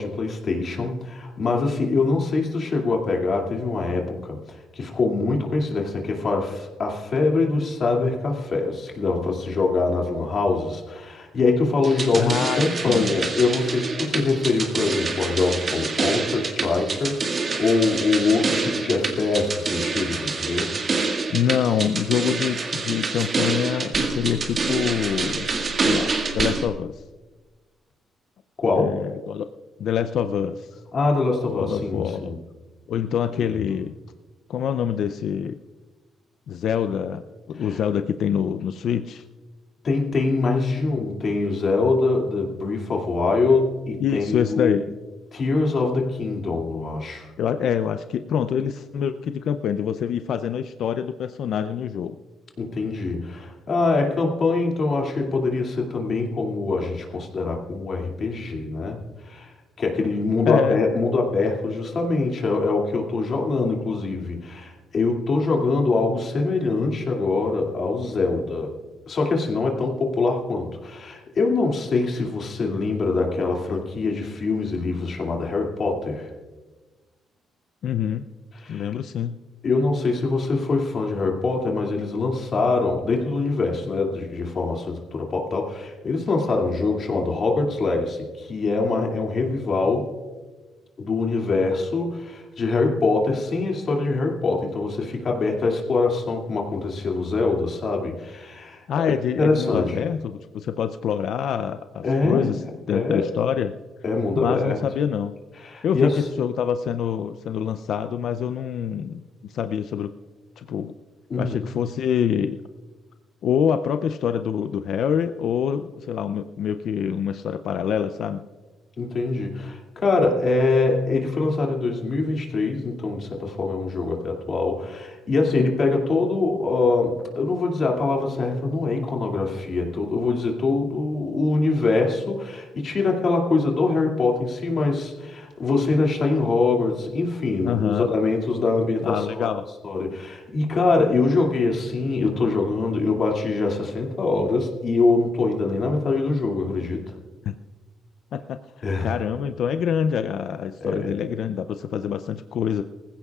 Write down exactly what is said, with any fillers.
PlayStation, mas assim, eu não sei se tu chegou a pegar, teve uma época que ficou muito conhecida, que foi a febre dos cybercafés, que dava para se jogar nas lan houses, e aí tu falou de jogos de campanha, eu não sei se tu se referiu, por exemplo, a jogos como Counter-Strike ou, ou outro tipo de F P S, que eu Não, jogo de, de campanha seria tipo The Last of Us. Qual? É, The Last of Us. Ah, The Last of Us, sim, sim. Ou então aquele... Como é o nome desse Zelda? O Zelda que tem no, no Switch? Tem, tem mais de um. Tem o Zelda, The Breath of Wild e Isso, tem esse daí. Tears of the Kingdom, eu acho. Eu, é, eu acho que... Pronto, eles meio que de campanha, de você ir fazendo a história do personagem no jogo. Entendi. Ah, é campanha, então eu acho que poderia ser também como a gente considerar como R P G, né? Que é aquele mundo, é. aberto, mundo aberto, justamente, é, é o que eu estou jogando, inclusive. Eu estou jogando algo semelhante agora ao Zelda. Só que assim, não é tão popular quanto. Eu não sei se você lembra daquela franquia de filmes e livros chamada Harry Potter. Uhum, lembro sim. Eu não sei se você foi fã de Harry Potter, mas eles lançaram, dentro do universo, né, de, de informações de cultura pop e tal, eles lançaram um jogo chamado Hogwarts Legacy, que é, uma, é um revival do universo de Harry Potter sem a história de Harry Potter. Então você fica aberto à exploração, como acontecia no Zelda, sabe? Ah, é, de, é interessante. É aberto? Tipo, você pode explorar as é, coisas dentro é, da história? É, mundo aberto. Mas não sabia não. Eu vi yes. que esse jogo estava sendo, sendo lançado, mas eu não sabia sobre, tipo, eu uhum. achei que fosse ou a própria história do, do Harry, ou, sei lá, um, meio que uma história paralela, sabe? Entendi. Cara, é, ele foi lançado em dois mil e vinte e três, então de certa forma é um jogo até atual. E assim, ele pega todo, uh, eu não vou dizer a palavra certa, não é iconografia, todo, eu vou dizer todo o universo e tira aquela coisa do Harry Potter em si, mas você ainda está em Hogwarts, enfim, uhum. os elementos da ambientação ah, legal. da história. E cara, eu joguei assim, eu tô jogando, eu bati já sessenta horas e eu não tô ainda nem na metade do jogo, acredita? Caramba, então é grande, a, a história é. dele é grande, dá pra você fazer bastante coisa.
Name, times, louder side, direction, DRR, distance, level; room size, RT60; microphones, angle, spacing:
voice 1, 0.0-20.7 28.6-29.0 30.9-32.4 33.3-33.6 37.6-37.8 39.8-44.8 45.3-47.3 52.6-59.0 59.2-59.5 59.8-68.7 69.1-76.3 78.6-78.9 79.6-90.1 91.0-99.0 99.4-100.0 102.0-102.6 102.9-103.2 104.0-104.8 105.6-106.2 111.3-111.7 119.0-139.5 139.8-147.0 148.8-149.2 150.8-151.1, left 3 dB, 50° left, 0 dB, 2.4 m, -24 dB
sound 1, 11.8-26.7, right 4 dB, 45° right, 2.0 m, -26 dB
voice 2, 12.1-13.1 21.3-25.5 25.8-27.0 28.7-29.5 29.8-30.7 31.5-32.3 32.9-33.9 34.5-35.6 36.5-39.2 44.0-44.9 47.4-52.2 60.5-60.8 77.8-78.2 78.7-79.4 98.9-102.6 102.9-103.7 104.3-105.3 105.8-109.2 109.5-110.1 110.6-110.9 111.4-112.6 113.4-118.4 137.6-138.1 139.0-139.6 147.4-147.5 148.3-148.6 149.0-152.8, left 8 dB, 70° left, 10 dB, 0.5 m, -25 dB
19.5 x 16.0 x 2.4 m, 1.3 s
cardioid pair, 90°, 0 cm